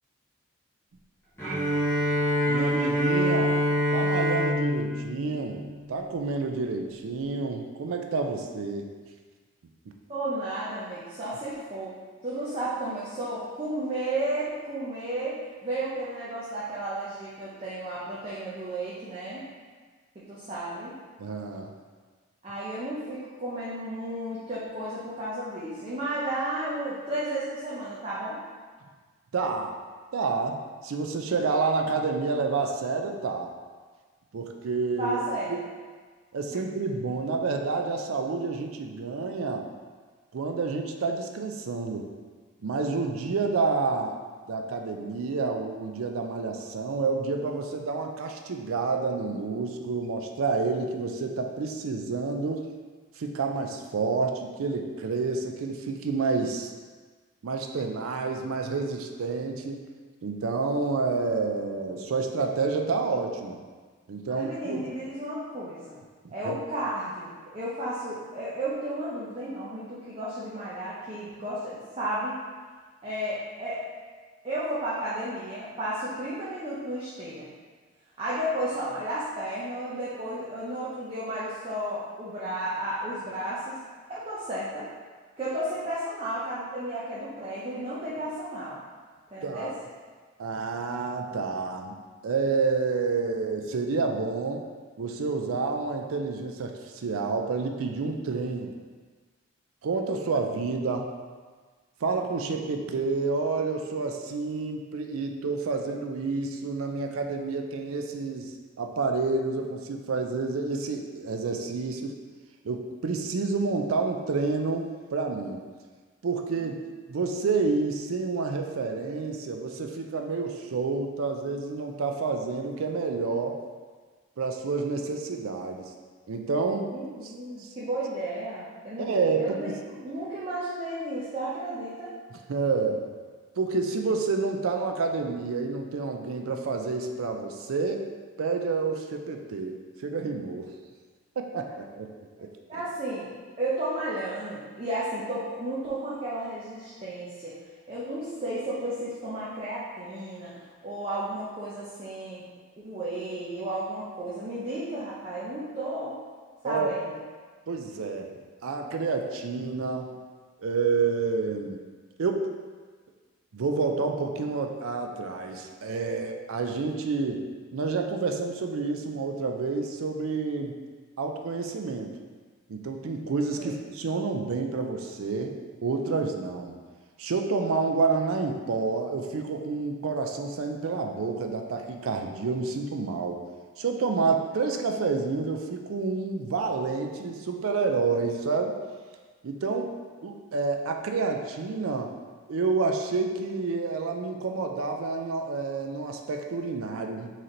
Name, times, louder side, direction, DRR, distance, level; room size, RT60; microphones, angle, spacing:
Bowed string instrument, 1.4-6.3, equal, 10° left, 1.1 m, -26 dB
voice 1, 2.5-3.6 3.9-8.9 21.2-21.7 29.3-29.7 30.1-33.5 34.3-35.2 35.5-35.6 36.3-39.7 40.3-42.1 42.6-44.2 44.5-52.6 53.2-56.7 57.4-59.8 60.2-63.6 64.1-64.8 66.2-66.5 89.4-89.8 90.4-92.0 92.2-94.6 95.0-98.7 99.8-101.1 102.0-112.2 112.6-115.6 116.2-116.8 117.1-123.6 124.4-125.9 126.3-126.9 127.2-127.3 127.6-127.7 129.0-129.7 132.5-133.1 133.6-138.0 138.4-140.7 141.4-142.1 142.4-142.8 156.6-157.0 157.7-160.2 160.6-161.8 162.2-162.5 163.5-167.4 167.7-170.8 171.2-172.1 172.7-175.5 175.8-176.8 177.2-183.4 183.8-188.8 189.4-189.9 190.2-192.1 192.5-197.3, right 4 dB, 80° right, 4 dB, 0.4 m, -29 dB
voice 2, 10.1-11.9 12.2-19.5 20.3-20.9 22.4-28.4 35.0-35.6 64.3-66.0 66.3-72.4 73.0-73.8 74.4-77.5 78.2-83.8 84.1-84.9 85.4-88.8 89.3-89.7 116.6-116.7 126.9-129.1 129.3-132.1 142.7-143.3 143.6-147.5 147.9-152.4 152.8-156.1 156.6-157.1 173.6-173.7, right 1 dB, 25° right, -9 dB, 0.6 m, -33 dB
4.2 x 3.2 x 3.8 m, 1.5 s
head